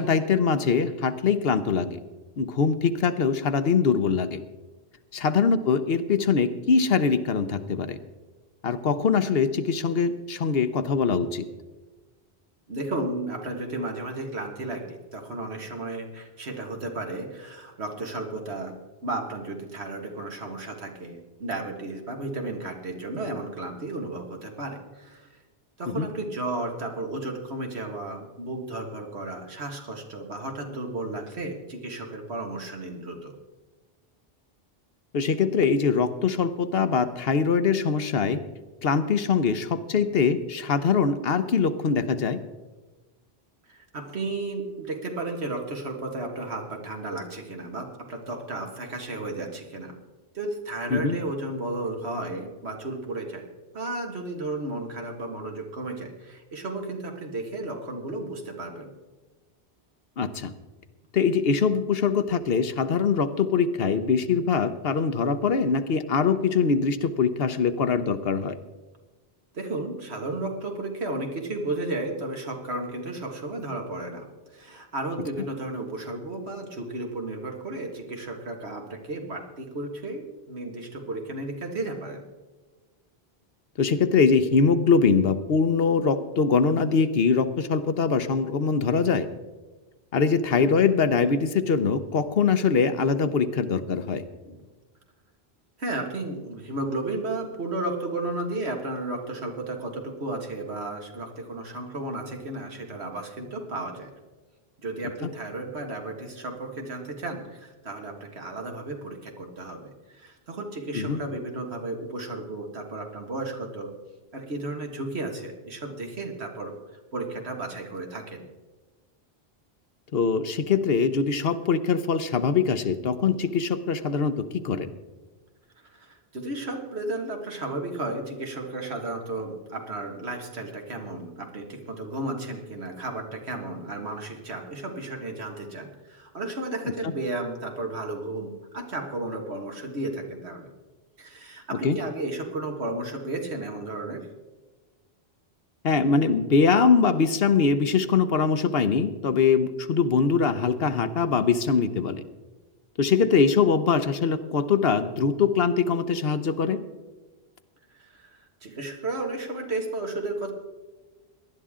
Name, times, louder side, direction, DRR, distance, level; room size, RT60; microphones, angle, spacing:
voice 1, 0.0-2.0 2.4-4.4 5.1-8.0 8.6-11.4 26.0-26.1 35.1-38.4 38.8-42.4 50.9-51.2 60.2-60.5 61.1-68.6 83.8-89.3 90.1-94.2 105.2-105.3 110.9-111.2 120.1-124.9 141.8-142.0 145.8-152.2 153.0-156.8, left 5 dB, 70° left, 11 dB, 1.0 m, -23 dB
voice 2, 12.7-25.3 25.8-33.4 39.9-40.0 43.7-50.0 50.3-53.5 53.7-58.9 69.5-74.3 74.5-82.2 94.4-94.6 95.8-104.1 104.8-113.9 114.3-116.8 117.1-118.5 125.8-140.7 141.2-144.3 157.9-160.5, right 2 dB, 90° right, 3 dB, 2.0 m, -33 dB
18.5 x 11.5 x 3.7 m, 1.3 s
omnidirectional pair, 1.1 m